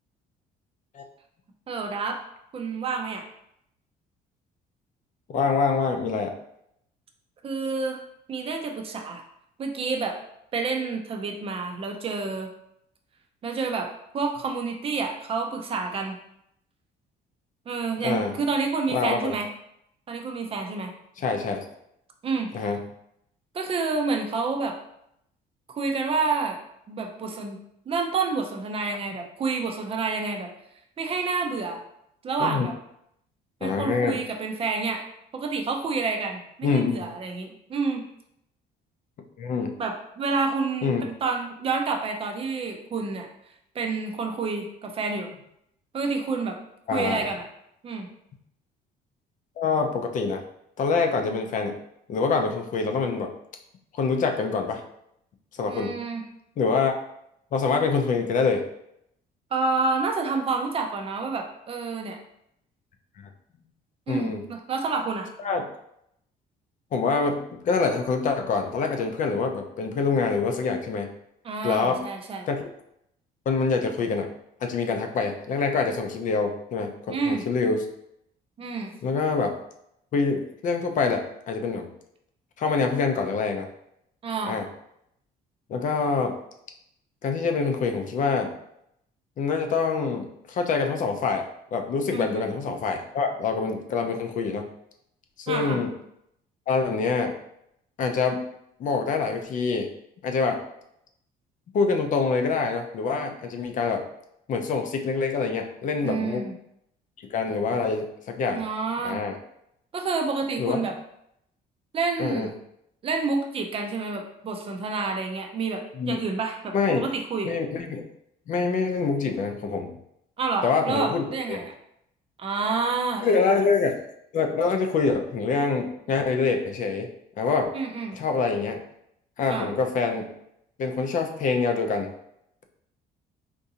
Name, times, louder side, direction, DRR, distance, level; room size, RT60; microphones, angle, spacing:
voice 1, 1.7-2.2 2.5-3.2 7.4-8.0 8.3-9.2 9.6-10.2 10.5-12.5 13.4-13.9 14.1-16.2 17.7-19.5 20.1-20.9 22.2-22.5 23.5-24.8 25.7-26.6 26.9-27.6 27.9-30.5 31.0-31.8 32.2-32.7 33.6-35.0 35.3-38.0 39.8-43.3 43.7-45.3 45.9-46.6 46.9-47.4 47.8-48.1 55.7-56.2 59.5-62.2 64.1-65.3 71.4-72.5 77.1-77.4 78.6-78.9 84.2-84.6 92.1-92.5 95.5-95.8 106.0-106.5 108.5-109.2 109.9-110.9 111.9-112.5 113.0-117.6 120.4-121.7 122.4-123.5 127.7-128.2 129.5-129.7, right 4 dB, 35° right, 3 dB, 0.6 m, -28 dB
voice 2, 5.3-6.3 18.0-18.4 18.9-19.4 21.2-21.6 22.5-22.8 32.4-32.7 33.6-34.2 36.6-37.1 39.4-39.7 40.8-41.1 46.9-47.3 49.6-50.4 50.8-51.7 52.1-53.3 53.9-54.8 55.5-56.0 56.6-57.0 57.5-58.7 64.1-64.4 65.4-65.6 66.9-71.1 71.6-72.0 72.5-72.6 73.5-74.3 74.6-77.8 79.0-79.5 80.1-81.9 82.6-83.7 84.4-84.7 85.7-86.3 87.2-88.5 89.4-91.4 91.7-94.7 95.4-95.9 96.7-97.3 98.0-98.4 98.8-99.9 100.2-100.6 101.7-104.0 104.5-106.4 107.3-108.6 109.0-109.4 110.6-110.8 112.2-112.5 115.9-116.2 116.7-117.1 117.4-118.0 118.5-119.9 120.6-121.6 123.2-124.0 124.3-127.1 127.4-127.7 128.1-128.8 129.4-130.3 130.8-132.1, left 4 dB, 50° left, 5 dB, 0.5 m, -25 dB
3.6 x 2.7 x 2.7 m, 0.76 s
cardioid pair, 110°, 17 cm